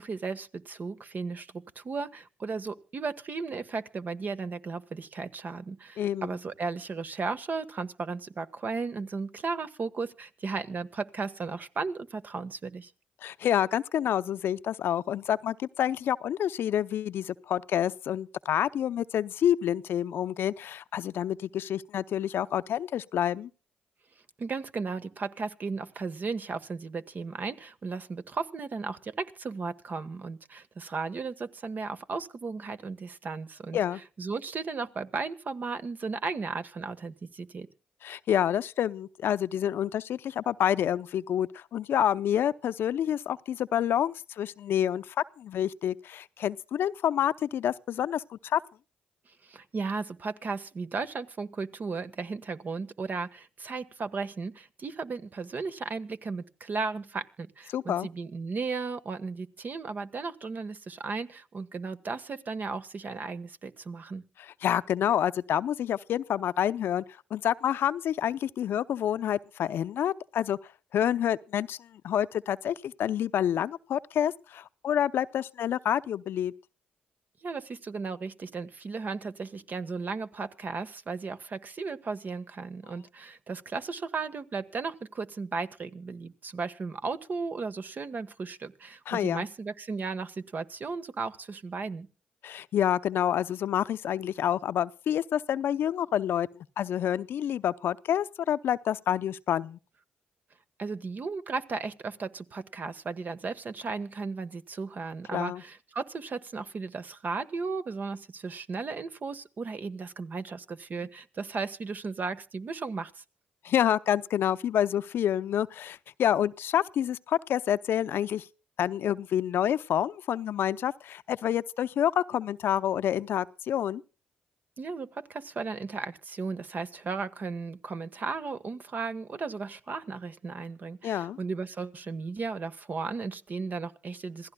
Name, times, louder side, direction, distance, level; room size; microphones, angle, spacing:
voice 1, 0.0-12.9 24.4-33.8 34.2-37.7 49.4-64.2 77.4-92.1 100.8-113.2 124.8-134.5, right 4 dB, 50° right, 1.4 m, -35 dB
voice 2, 6.0-6.3 13.2-23.5 33.7-34.0 38.0-48.6 57.7-58.1 64.6-67.0 67.3-70.6 70.9-76.5 89.1-89.4 92.4-96.5 96.8-99.8 105.3-105.6 113.6-118.5 118.8-124.0 131.0-131.4, left 10 dB, 65° left, 0.6 m, -28 dB
27.0 x 16.5 x 2.3 m
hypercardioid pair, 50°, 4 cm